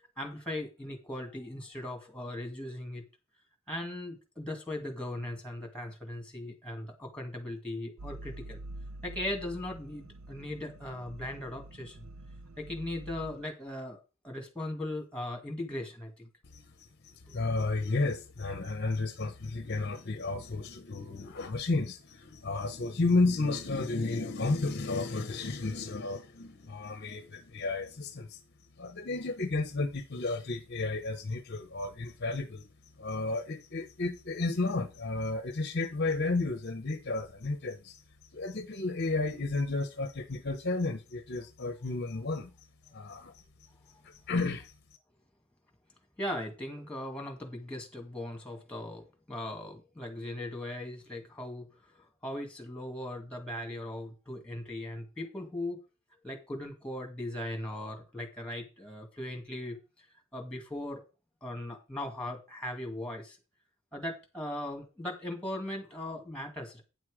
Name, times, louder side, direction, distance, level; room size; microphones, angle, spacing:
voice 1, 0.2-3.0 3.7-8.6 9.0-12.1 12.6-14.0 14.2-16.3 17.3-17.4 46.2-55.8 56.2-59.8 60.3-61.0 61.4-63.4 63.9-66.8, left 1 dB, 5° left, 2.0 m, -38 dB
sound 1, 8.0-13.4, right 1 dB, 80° right, 0.5 m, -46 dB
voice 2, 16.5-28.4 28.8-32.7 33.0-38.0 38.3-42.5 42.9-43.3 44.0-44.7, left 3 dB, 50° left, 0.8 m, -32 dB
9.4 x 6.1 x 4.9 m
head